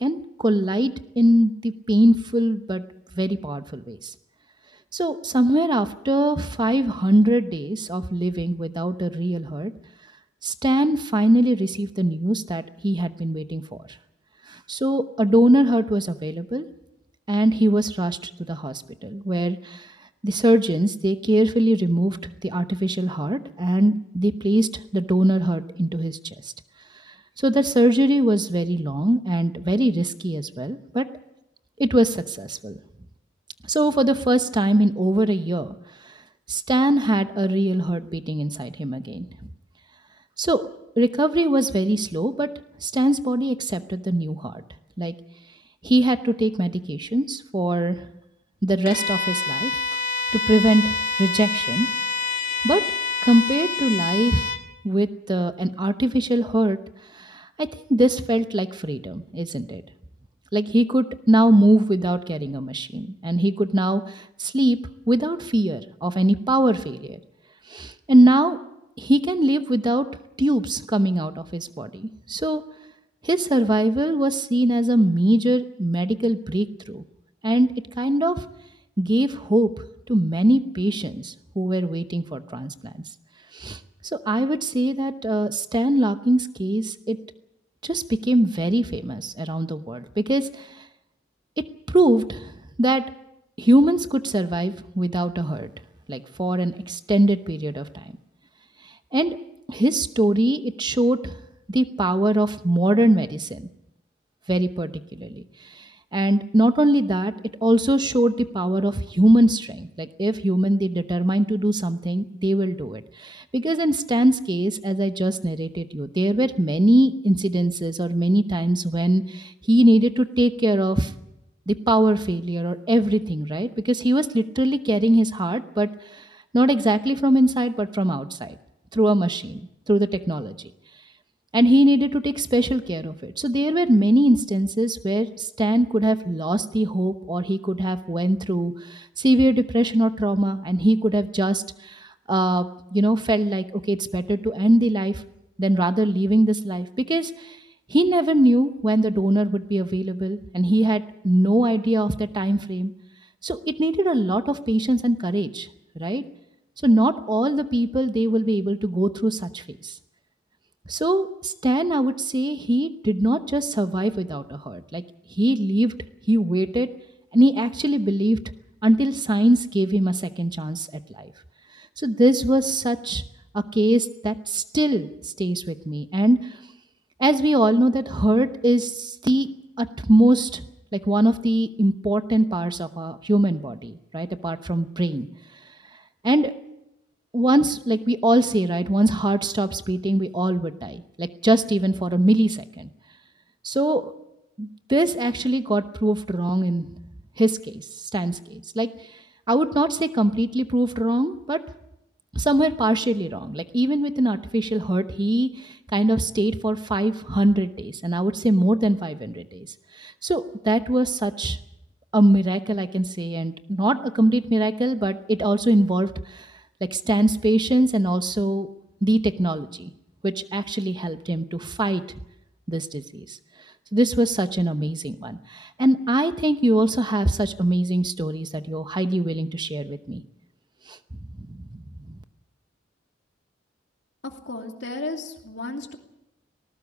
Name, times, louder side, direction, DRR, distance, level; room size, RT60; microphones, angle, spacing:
voice 1, 0.0-2.8 3.1-4.1 4.9-9.7 10.4-13.6 14.5-16.7 17.3-19.9 20.2-22.2 22.4-26.2 26.4-26.5 27.4-31.1 31.8-32.8 33.7-35.7 36.0-36.1 36.5-39.3 40.4-40.7 41.0-42.5 42.8-44.6 45.0-45.1 45.8-48.0 48.6-49.8 50.3-51.9 52.6-52.8 53.2-54.4 54.8-56.8 57.1-59.8 60.5-64.8 65.1-67.2 67.7-68.6 69.0-70.1 70.4-72.6 73.2-77.0 77.4-77.7 78.0-78.4 79.0-79.7 80.1-82.9 83.5-83.8 84.1-87.2 87.8-90.7 91.9-92.5 92.8-93.0 93.6-95.7 96.1-98.0 99.1-99.4 99.7-101.3 101.7-103.7 104.5-104.9 105.2-105.4 105.8-107.3 107.6-121.1 121.7-126.2 126.5-128.6 128.9-129.6 129.9-130.6 131.5-145.2 145.6-147.6 147.9-152.9 153.4-155.7 155.9-156.2 156.8-159.9 160.9-165.0 165.4-165.9 166.3-166.9 167.3-168.4 168.8-170.9 171.1-171.3 172.0-173.2 173.5-175.1 175.4-176.6 177.2-179.5 179.8-180.6 180.9-185.3 186.2-186.5 187.3-192.9 193.6-194.1 194.6-196.9 197.4-197.8 198.1-198.9 199.5-201.6 202.3-209.7 210.0-211.6 212.1-216.5 216.9-218.7 219.0-219.9 220.2-222.0 222.7-223.4 223.9-230.2 230.9-231.0 231.4-231.8 232.1-232.2, right 1 dB, 25° right, 11 dB, 0.9 m, -22 dB
Bowed string instrument, 48.8-54.6, left 4 dB, 45° left, 2.0 m, -26 dB
voice 2, 234.2-236.0, left 2 dB, 70° left, 4 dB, 2.6 m, -33 dB
19.0 x 18.0 x 8.3 m, 0.85 s
head